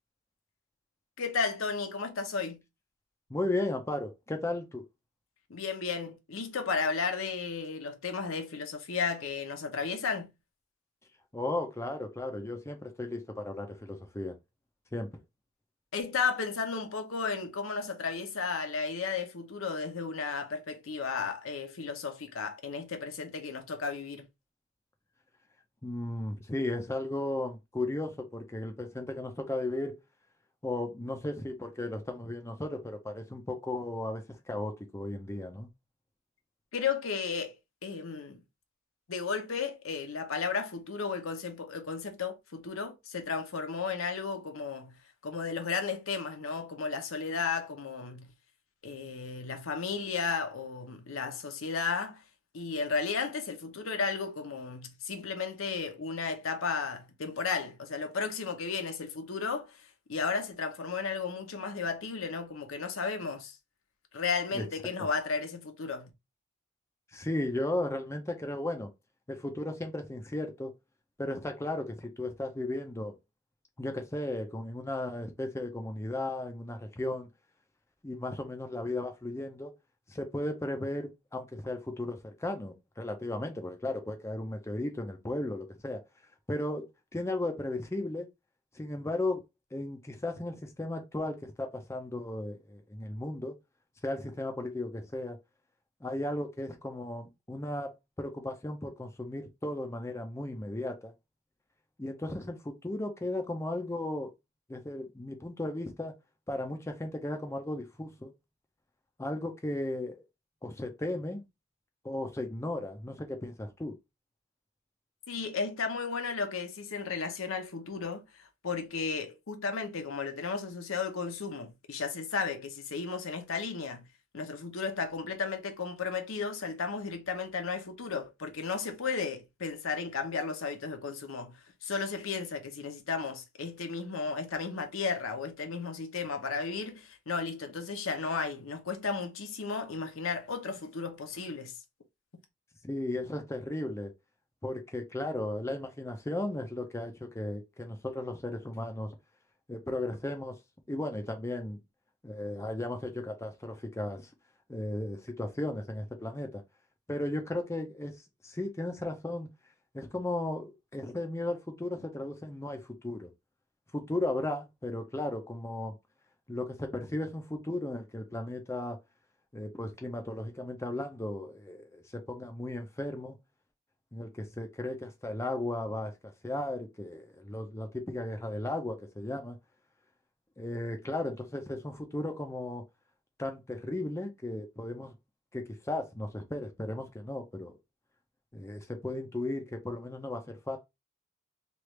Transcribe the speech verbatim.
¿Qué tal, Tony? ¿Cómo estás hoy? Muy bien, Amparo. ¿Qué tal tú? Bien, bien. ¿Listo para hablar de los temas de filosofía que nos atraviesan? Oh, claro, claro. Yo siempre estoy listo para hablar de filosofía. Siempre. Estaba pensando un poco en cómo nos atraviesa la idea de futuro desde una perspectiva eh, filosófica en este presente que nos toca vivir. Mm, sí, es algo curioso porque el presente que nos toca vivir, o no sé si porque lo estamos viendo nosotros, pero parece un poco a veces caótico hoy en día, ¿no? Creo que em, de golpe eh, la palabra futuro o el concepto, el concepto futuro se transformó en algo como, como de los grandes temas, ¿no? Como la soledad, como eh, la familia o la sociedad. Y en realidad antes el futuro era algo como simplemente una etapa temporal. O sea, lo próximo que viene es el futuro y ahora se transformó en algo mucho más debatible, ¿no? Como que no sabemos realmente qué nos va Exacto. a traer ese futuro. Sí, yo realmente creo, bueno, el futuro siempre es incierto, pero está claro que si tú estás viviendo, yo qué sé, con, en una especie de comunidad, en una región, y más o menos la vida va fluyendo, se puede prever, aunque sea el futuro cercano, relativamente, porque claro, puede caer un meteorito en el pueblo, lo que sea, pero tiene algo de previsible. Sin embargo, en, quizás en el sistema actual que está pasando eh, en el mundo, sea el sistema político que sea, hay algo que es como una preocupación por consumir todo de manera muy inmediata, y entonces el futuro queda como algo, desde mi punto de vista, para mucha gente queda como algo difuso, algo que o se teme o se ignora. No sé qué piensas tú. Sí, está muy bueno lo que decís en relación al futuro, porque justamente como lo tenemos asociado al consumo y ya se sabe que si seguimos en esta línea, nuestro futuro está completamente comprometido, saltamos directamente a no hay futuro, porque no se puede pensar en cambiar los hábitos de consumo. Solo se piensa que si necesitamos este mismo, esta misma tierra o este mismo sistema para vivir, no, listo, entonces ya no hay. Nos cuesta muchísimo imaginar otros futuros posibles. Sí, eso es terrible, porque claro, la imaginación es lo que ha hecho que, que nosotros los seres humanos eh, progresemos y bueno, y también eh, hayamos hecho catastróficas eh, situaciones en este planeta. Pero yo creo que es, sí, tienes razón, es como ese miedo al futuro se traduce en no hay futuro. Futuro habrá, pero claro, como lo que se percibe es un futuro en el que el planeta eh, pues climatológicamente hablando, eh, se ponga muy enfermo, en el que se cree que hasta el agua va a escasear, que lo- la típica guerra del agua que se llama. Eh, claro, entonces es un futuro como tan terrible que podemos, que quizás nos espere, esperemos que no, pero eh, se puede intuir que por lo menos no va a ser fácil.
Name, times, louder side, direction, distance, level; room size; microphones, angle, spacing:
voice 1, 1.2-2.6 5.5-10.3 15.9-24.3 36.7-37.6 37.8-38.4 39.1-45.0 45.2-48.3 48.8-52.2 52.5-63.6 64.1-66.1 115.3-124.1 124.3-141.8, left 5 dB, 70° left, 0.7 m, -34 dB
voice 2, 3.3-4.8 11.3-14.3 14.9-15.1 25.8-30.0 30.6-35.7 64.5-64.6 67.1-68.9 69.3-70.7 71.2-73.1 73.8-77.3 78.0-79.7 80.1-86.0 86.5-86.8 87.1-88.3 88.7-89.4 89.7-93.5 94.0-95.4 96.0-101.1 102.0-104.3 104.7-106.1 106.5-108.3 109.2-110.2 110.6-111.4 112.0-113.9 142.8-144.1 144.6-149.1 149.7-150.5 150.9-151.8 152.2-154.3 154.7-156.6 157.1-158.1 158.4-159.5 159.9-163.3 163.9-165.9 166.5-169.0 169.5-173.4 174.1-179.6 180.6-182.8 183.4-185.1 185.5-187.8 188.5-190.8, left 1 dB, 15° left, 0.5 m, -35 dB
3.2 x 2.4 x 3.0 m
head